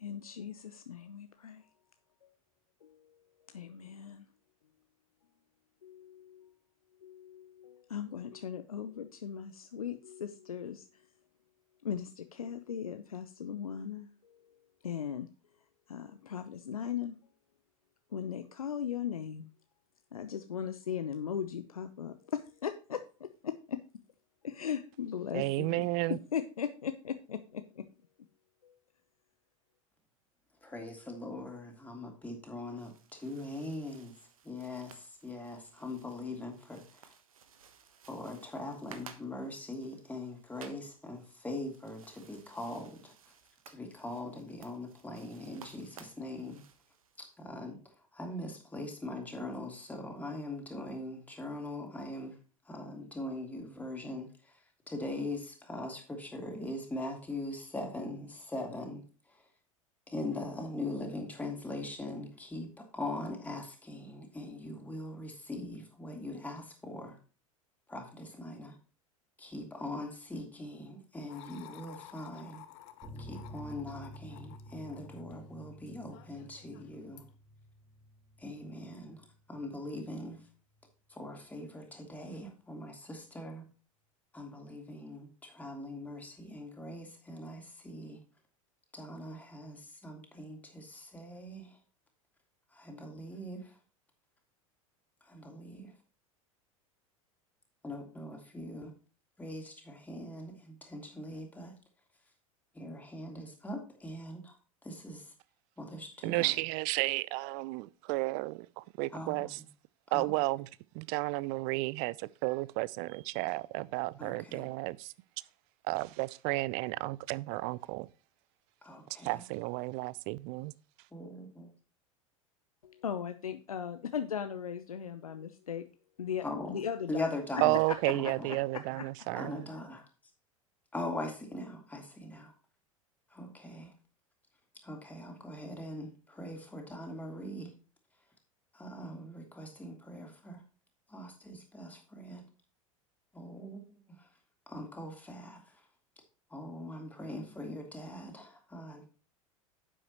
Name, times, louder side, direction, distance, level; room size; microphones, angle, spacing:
voice 1, 0.0-1.7 2.2-2.3 2.8-3.2 3.5-4.3 5.8-6.5 7.0-11.1 11.8-15.3 15.9-17.2 18.1-19.5 20.1-23.8 24.4-27.8 28.6-28.7 122.8-125.9 126.2-127.3 127.9-128.3 128.7-129.1, left 8 dB, 80° left, 0.6 m, -38 dB
voice 2, 25.3-26.2 106.2-109.5 110.1-110.7 110.9-115.1 115.8-118.1 119.2-120.7 127.6-129.7, right 22 dB, 45° right, 0.5 m, -32 dB
voice 3, 30.6-37.1 38.1-43.1 43.7-46.6 47.2-52.4 52.6-59.5 60.1-67.2 67.9-68.8 69.4-72.6 73.2-77.3 78.4-80.5 81.1-83.6 84.3-88.2 88.9-91.8 92.7-93.8 95.2-96.0 97.8-98.9 99.4-101.8 102.7-105.3 105.8-106.5 109.1-109.7 110.1-110.4 114.2-114.7 118.8-119.4 121.1-121.7 126.4-126.8 127.1-127.8 128.1-128.5 129.3-130.1 130.9-132.5 133.3-133.9 134.8-137.7 138.7-140.6 141.1-142.4 143.3-144.4 144.7-145.9 146.5-149.1, left 1 dB, 10° left, 3.0 m, -42 dB
sound 1, 32.6-47.4, right 7 dB, 75° right, 1.1 m, -57 dB
sound 2, 71.3-77.3, left 12 dB, 55° left, 0.9 m, -54 dB
sound 3, 73.0-80.1 80.4-80.5 80.8-80.9, left 1 dB, 15° right, 3.2 m, -51 dB
10.0 x 7.8 x 3.0 m
figure-of-eight pair, 80°, 18 cm